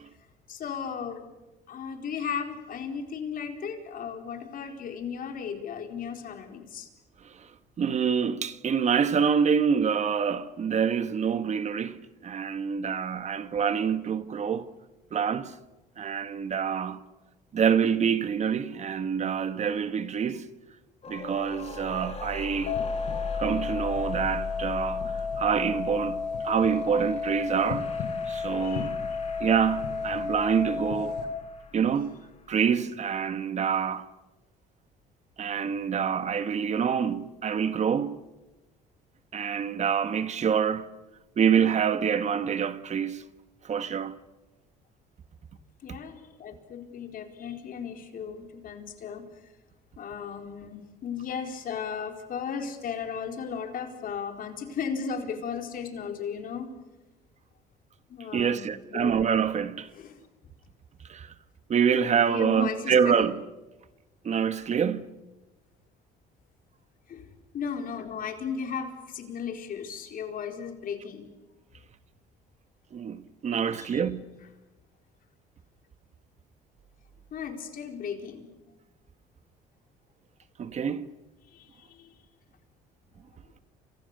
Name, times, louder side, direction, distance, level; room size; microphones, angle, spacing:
voice 1, 0.5-1.2 1.7-6.9 28.6-28.9 45.8-49.2 50.0-56.7 58.1-59.1 59.9-60.2 62.3-63.4 67.1-67.3 67.5-71.3 73.7-74.0 77.3-78.5 81.5-82.2, left 6 dB, 55° left, 4.4 m, -36 dB
voice 2, 7.8-14.7 15.1-15.6 16.0-17.0 17.5-20.5 21.1-22.8 23.3-27.9 28.3-29.0 29.4-31.2 31.7-32.2 32.5-34.1 35.4-38.2 39.3-40.9 41.4-43.3 43.6-44.2 45.9-46.0 58.3-59.9 61.1-61.3 61.7-63.4 64.2-65.2 72.9-74.4 80.6-81.1, right 7 dB, 45° right, 1.5 m, -26 dB
sound 1, 21.0-32.1, left 5 dB, 40° left, 4.6 m, -40 dB
sound 2, 22.7-31.2, left 5 dB, 85° left, 5.2 m, -32 dB
29.5 x 26.5 x 6.8 m
cardioid pair, 110°, 17 cm